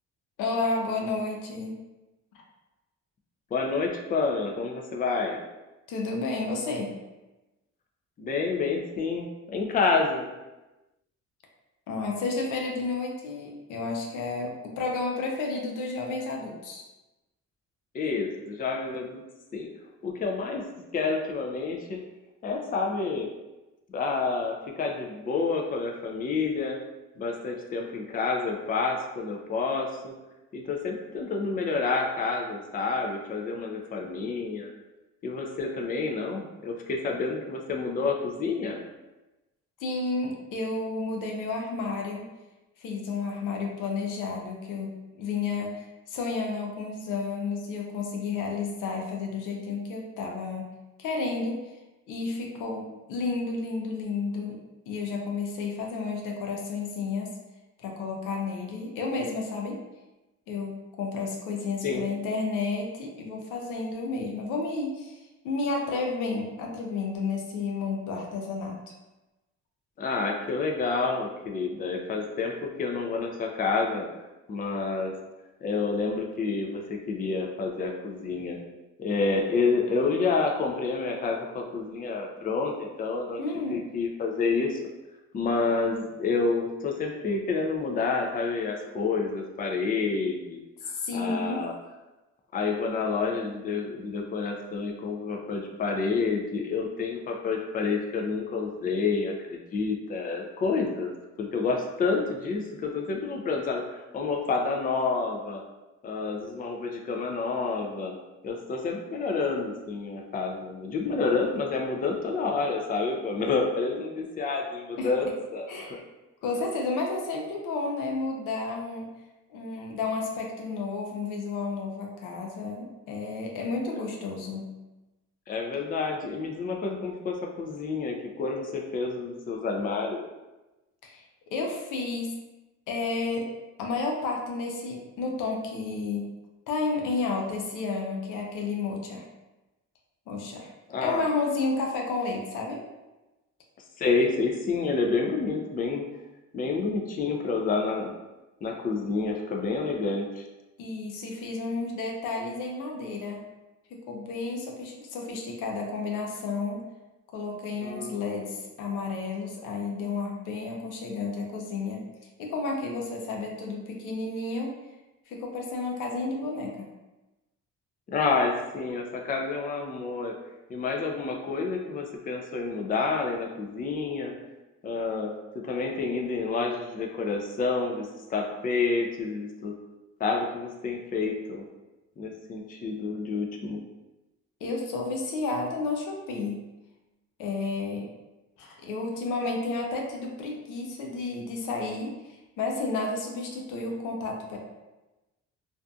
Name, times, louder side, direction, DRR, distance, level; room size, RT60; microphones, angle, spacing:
voice 1, 0.4-1.8 2.3-2.4 5.9-6.9 11.9-16.8 39.8-42.3 42.8-44.9 45.2-50.7 51.0-51.6 52.1-54.6 54.9-57.3 57.8-59.8 60.5-65.2 65.4-68.9 83.4-83.9 90.9-91.6 115.0-115.1 115.7-116.0 116.4-119.1 119.5-124.7 131.0-131.2 131.5-132.3 132.9-133.5 133.8-136.3 136.7-139.2 140.3-140.7 141.0-142.8 150.8-153.4 153.9-156.9 157.3-162.0 162.4-164.7 165.3-166.9 184.6-186.6 187.4-188.1 188.6-194.6, left 3 dB, 90° left, 0 dB, 0.6 m, -31 dB
voice 2, 3.5-5.4 8.2-10.3 17.9-19.2 19.5-19.7 20.0-20.6 20.9-22.0 22.4-23.3 23.9-26.8 27.2-30.1 30.5-34.7 35.2-38.9 61.8-62.1 70.0-74.1 74.5-75.1 75.6-78.6 79.0-83.4 83.7-84.8 85.3-91.7 92.5-101.1 101.4-105.6 106.0-108.1 108.4-116.0 125.5-130.3 140.9-141.2 144.0-146.0 146.5-148.1 148.6-150.4 157.8-158.2 168.1-170.3 170.7-174.3 174.8-175.3 175.6-179.7 180.2-181.6 182.2-183.8, left 4 dB, 30° left, 1 dB, 0.4 m, -29 dB
2.6 x 2.4 x 2.3 m, 1.0 s
cardioid pair, 90°, 30 cm